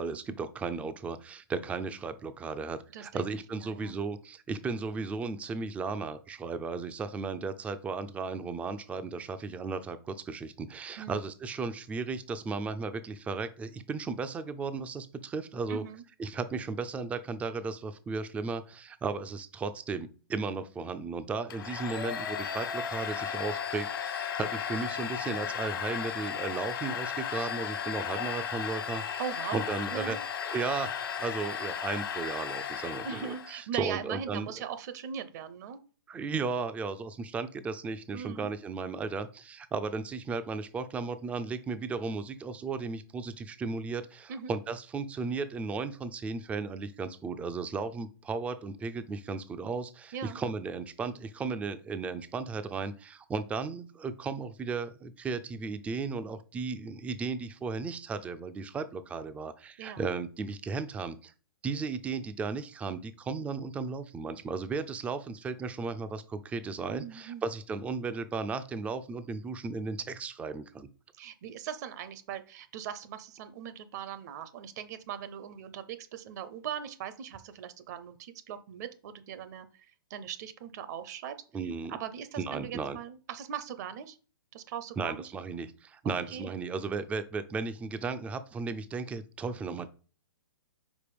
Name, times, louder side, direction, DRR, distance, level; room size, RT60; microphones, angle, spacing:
voice 1, 0.0-15.8 16.2-29.0 29.5-30.2 30.5-34.5 36.1-61.3 61.6-70.9 81.5-81.9 82.4-83.0 85.0-89.9, right 4 dB, 10° right, 12 dB, 0.4 m, -35 dB
voice 2, 2.9-3.9 11.0-11.2 15.7-16.0 29.2-30.2 33.0-35.8 38.1-38.5 44.3-44.5 50.1-50.4 59.8-60.1 66.9-67.5 71.2-81.4 81.9-84.2 84.5-85.3 86.3-86.5, right 8 dB, 45° right, 12 dB, 0.7 m, -40 dB
Domestic sounds home sounds, 21.5-33.6, left 8 dB, 65° left, 1.2 m, -35 dB
5.2 x 4.1 x 5.1 m, 0.38 s
hypercardioid pair, 130°, 12 cm